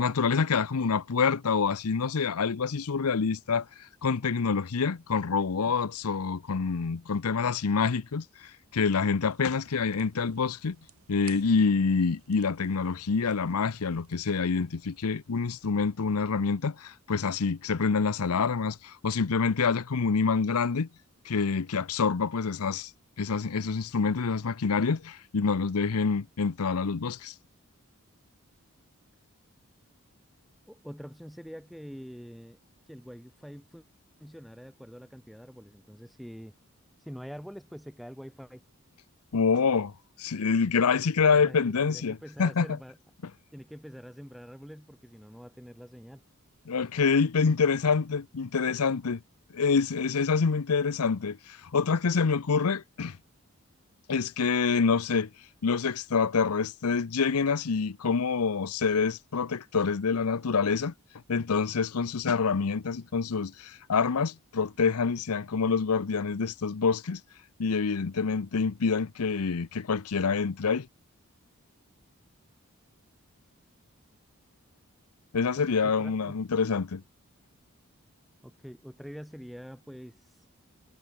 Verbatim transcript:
naturaleza que da como una puerta o así, no sé, algo así surrealista con tecnología, con robots o con, con temas así mágicos, que la gente apenas que entre al bosque eh, y, y la tecnología, la magia, lo que sea, identifique un instrumento, una herramienta, pues así se prendan las alarmas o simplemente haya como un imán grande que, que absorba pues esas, esas, esos instrumentos, esas maquinarias y no los dejen entrar a los bosques. O- Otra opción sería que, que el Wi-Fi fu- funcionara de acuerdo a la cantidad de árboles. Entonces, si, si no hay árboles, pues se cae el Wi-Fi. Oh, sí, ahí sí crea Toca, tiene que dependencia. empezar a sembrar, tiene que empezar a sembrar árboles porque si no, no va a tener la señal. Ok, pues interesante, interesante. Es, es, es así muy interesante. Otra que se me ocurre es que, no sé, los extraterrestres lleguen así como seres protectores de la naturaleza, entonces con sus herramientas y con sus armas protejan y sean como los guardianes de estos bosques y evidentemente impidan que, que cualquiera entre ahí. Esa sería Otra, una ot- interesante. ok, otra idea sería, pues,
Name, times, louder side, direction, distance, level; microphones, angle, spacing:
voice 1, 0.0-10.8 11.1-20.9 21.2-22.9 23.2-27.3 39.3-39.9 40.2-42.7 46.7-49.2 49.5-53.2 54.1-55.3 55.6-60.9 61.3-67.2 67.6-70.9 75.3-77.0, left 5 dB, 85° left, 0.7 m, -27 dB
sound 1, 9.2-16.2, right 8 dB, 75° right, 3.1 m, -57 dB
voice 2, 30.7-32.6 32.9-33.8 34.2-36.5 37.0-38.6 41.3-43.0 43.5-46.2 75.6-76.4 78.4-80.4, equal, ahead, 0.9 m, -45 dB
head